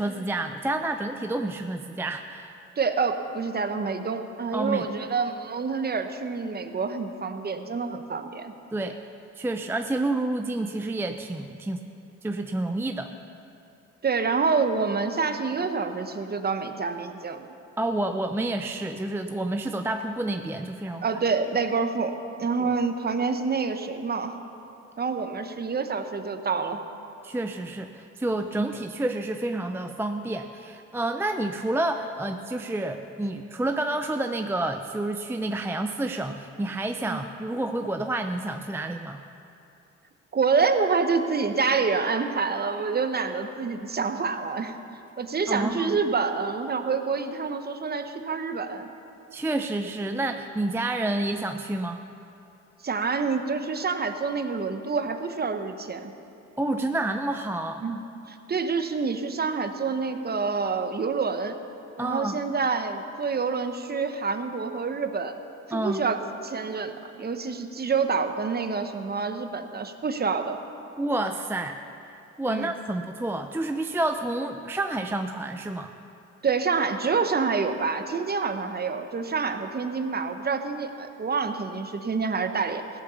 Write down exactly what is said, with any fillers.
适合自驾的，加拿大整体都很适合自驾。对，呃，不是加拿大，美东，嗯、呃，因为我觉得蒙特利尔去美国很方便，真的很方便。对，确实，而且陆路入境其实也挺挺，就是挺容易的。对，然后我们下去一个小时，其实就到美加边境。啊、哦，我我们也是，就是我们是走大瀑布那边，就非常快。啊，对，内戈尔夫，然后旁边是那个谁嘛，然后我们是一个小时就到了。确实是，就整体确实是非常的方便。呃，那你除了呃，就是你除了刚刚说的那个，就是去那个海洋四省，你还想如果回国的话，你想去哪里吗？国内的话就自己家里人安排了，我就懒得自己的想法了。我其实想去日本，我、哦、想回国一趟的时候顺带去趟日本。确实是，那你家人也想去吗？想啊，你就去上海坐那个轮渡还不需要日签。哦，真的啊，那么好。嗯对，就是你去上海坐那个游轮，然后现在坐游轮去韩国和日本是不需要签证的，嗯、尤其是济州岛跟那个什么日本的是不需要的。哇塞，哇，那很不错，嗯、就是必须要从上海上船是吗？对，上海只有上海有吧，天津好像还有，就是上海和天津吧，我不知道天津，我忘了天津是天津还是大连。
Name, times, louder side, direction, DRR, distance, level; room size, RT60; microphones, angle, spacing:
voice 1, 0.0-2.5 4.5-4.9 8.7-9.0 9.4-11.9 12.2-13.1 17.8-21.0 22.6-22.7 27.2-39.2 45.5-46.0 49.3-52.0 56.6-57.8 62.0-62.4 65.7-66.0 71.0-71.8 72.4-75.9, right 2 dB, 10° right, 6 dB, 0.5 m, -29 dB
voice 2, 2.8-8.5 14.0-17.5 21.0-24.4 25.0-26.8 37.0-37.2 40.3-44.8 45.2-48.9 52.8-56.1 57.8-58.0 58.3-61.6 62.0-65.4 65.7-70.6 72.5-72.7 76.4-82.8, right 5 dB, 30° right, 8 dB, 0.9 m, -27 dB
16.0 x 7.9 x 7.0 m, 2.8 s
cardioid pair, 90°, 30 cm